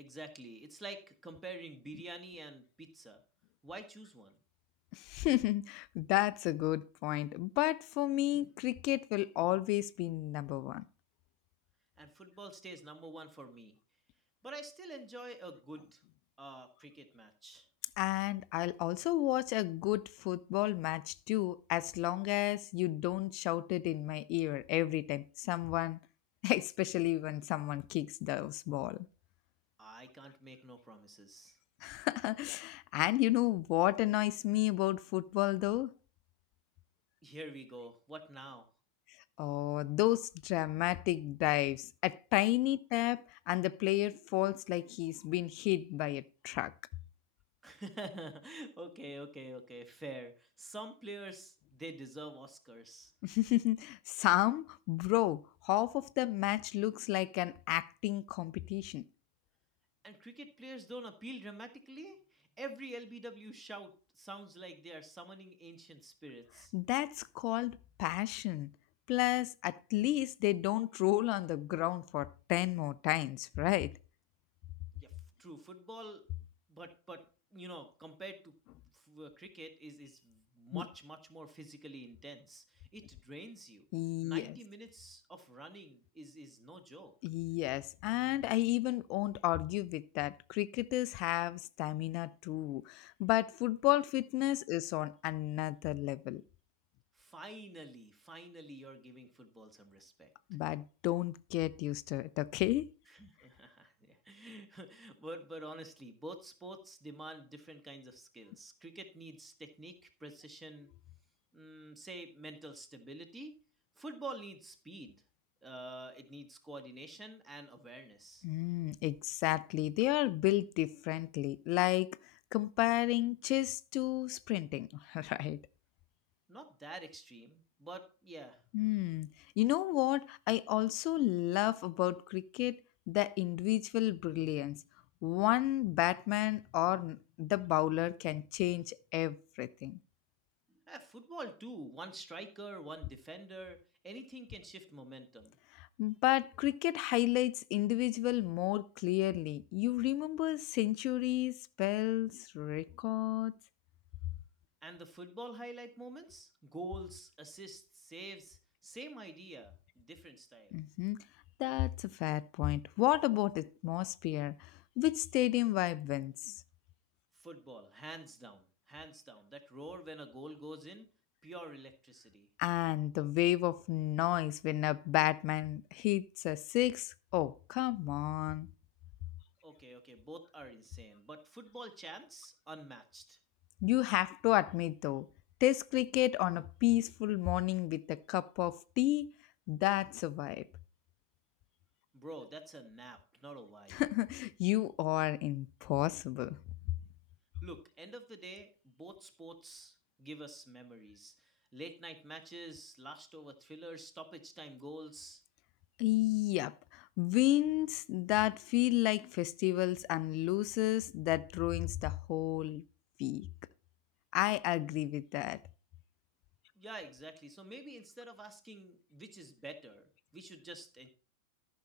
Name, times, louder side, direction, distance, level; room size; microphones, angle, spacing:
voice 1, 0.0-3.2 3.6-4.4 12.0-13.8 14.4-16.0 16.4-17.7 29.8-31.6 37.2-38.7 47.6-53.1 60.0-66.7 75.0-75.1 75.4-76.2 76.7-77.2 77.5-78.5 78.9-83.9 84.2-87.1 97.1-100.3 103.1-110.9 111.5-113.5 114.0-115.2 115.6-118.5 126.5-128.6 140.9-143.8 144.0-145.6 154.8-160.7 167.3-171.1 171.4-172.5 179.6-183.4 192.1-194.0 197.6-205.4 216.8-221.1, right 1 dB, 10° right, 1.6 m, -48 dB
voice 2, 4.9-10.8 18.0-26.0 26.4-29.1 31.8-35.9 39.4-46.7 53.2-59.0 66.7-68.7 69.1-73.9 80.7-80.8 83.9-84.5 87.2-96.4 100.5-102.8 118.4-122.2 122.5-125.6 128.7-129.3 129.6-132.8 133.1-134.8 135.2-140.0 145.8-153.5 160.7-161.2 161.6-164.7 165.0-166.5 172.6-178.7 183.8-185.3 185.6-189.3 189.7-190.7 193.9-196.6 206.0-212.8 213.2-213.5 214.3-215.6, left 17 dB, 40° left, 0.4 m, -32 dB
13.5 x 6.2 x 4.2 m
figure-of-eight pair, 90°, 0 cm